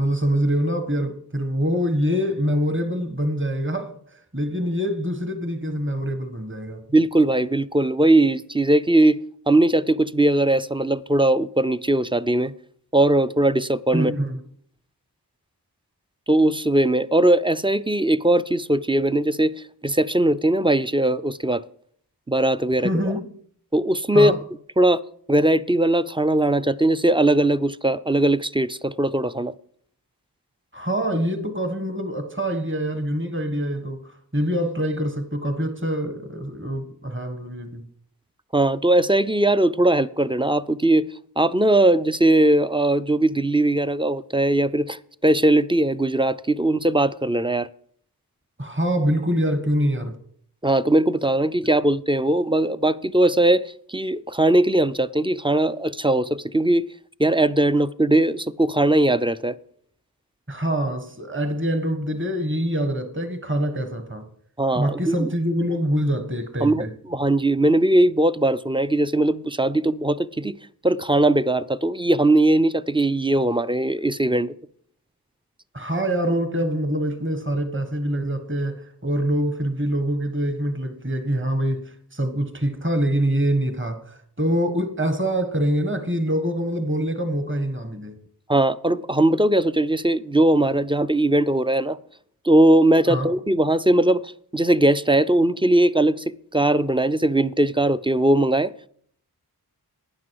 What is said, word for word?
मतलब समझ रहे हो ना आप यार, फिर वो ये मेमोरेबल बन जाएगा, लेकिन ये दूसरे तरीके से मेमोरेबल बन जाएगा। बिल्कुल भाई, बिल्कुल वही चीज़ है कि हम नहीं चाहते कुछ भी अगर ऐसा मतलब थोड़ा ऊपर नीचे हो शादी में, और थोड़ा डिसअपॉइंटमेंट। हम्म। तो उस वे में, और ऐसा है कि एक और चीज़ सोची है मैंने, जैसे रिसेप्शन होती है ना भाई, श- उसके बाद बारात वगैरह के बाद, हम्म। तो उसमें हाँ। थोड़ा वैरायटी वाला खाना लाना चाहते हैं, जैसे अलग अलग उसका, अलग अलग स्टेट्स का थोड़ा थोड़ा खाना। हाँ, ये तो काफी मतलब अच्छा आइडिया है यार, यूनिक आइडिया है ये तो। ये भी आप ट्राई कर सकते हो, काफी अच्छा अ, है मतलब ये भी। हाँ, तो ऐसा है कि यार थोड़ा हेल्प कर देना आप, कि आप ना, जैसे अ, जो भी दिल्ली वगैरह का होता है या फिर स्पेशलिटी है गुजरात की, तो उनसे बात कर लेना यार। हाँ बिल्कुल यार, क्यों नहीं यार। हाँ, तो मेरे को बता देना कि क्या बोलते हैं वो। बा, बाकी तो ऐसा है कि खाने के लिए हम चाहते हैं कि खाना अच्छा हो सबसे, क्योंकि यार at the end of the day सबको खाना ही याद रहता है। हाँ, at the end of the day यही याद रहता है कि खाना कैसा था। हाँ, बाकी सब चीजों को लोग भूल जाते हैं एक हम, टाइम पे। हाँ जी, मैंने भी यही बहुत बार सुना है कि जैसे मतलब शादी तो बहुत अच्छी थी पर खाना बेकार था, तो ये हमने ये नहीं चाहते कि ये हो हमारे इस इवेंट में। हाँ यार, और क्या मतलब, इतने सारे पैसे भी लग जाते हैं, और लोग फिर भी, लोगों की तो एक मिनट लगती है कि हाँ भाई सब कुछ ठीक था लेकिन ये नहीं था। तो उ- ऐसा करेंगे ना कि लोगों को मतलब बोलने का मौका ही ना मिले। हाँ, और हम बताओ क्या सोच रहे हैं, जैसे जो हमारा जहाँ पे इवेंट हो रहा है ना, तो मैं चाहता हूँ हाँ। कि वहाँ से मतलब जैसे गेस्ट आए तो उनके लिए एक अलग से कार बनाए, जैसे विंटेज कार होती है वो मंगाए।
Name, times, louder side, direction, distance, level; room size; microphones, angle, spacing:
voice 1, 0.0-3.9 4.3-6.8 13.9-14.4 22.8-23.2 24.1-24.4 30.7-37.8 48.6-50.2 60.5-64.3 64.7-66.9 75.7-88.1 93.1-93.3, equal, 30° right, 1.4 m, -25 dB
voice 2, 6.9-12.5 12.9-14.1 16.3-21.6 22.3-23.1 23.7-24.3 24.8-25.0 25.3-29.5 38.5-41.1 41.4-47.7 50.6-53.6 53.9-56.9 57.2-59.6 64.6-65.3 66.6-70.5 70.8-74.5 88.5-92.0 92.4-96.2 96.5-98.7, right 1 dB, 15° right, 0.4 m, -20 dB
12.0 x 9.6 x 4.7 m
wide cardioid pair, 50°, 40 cm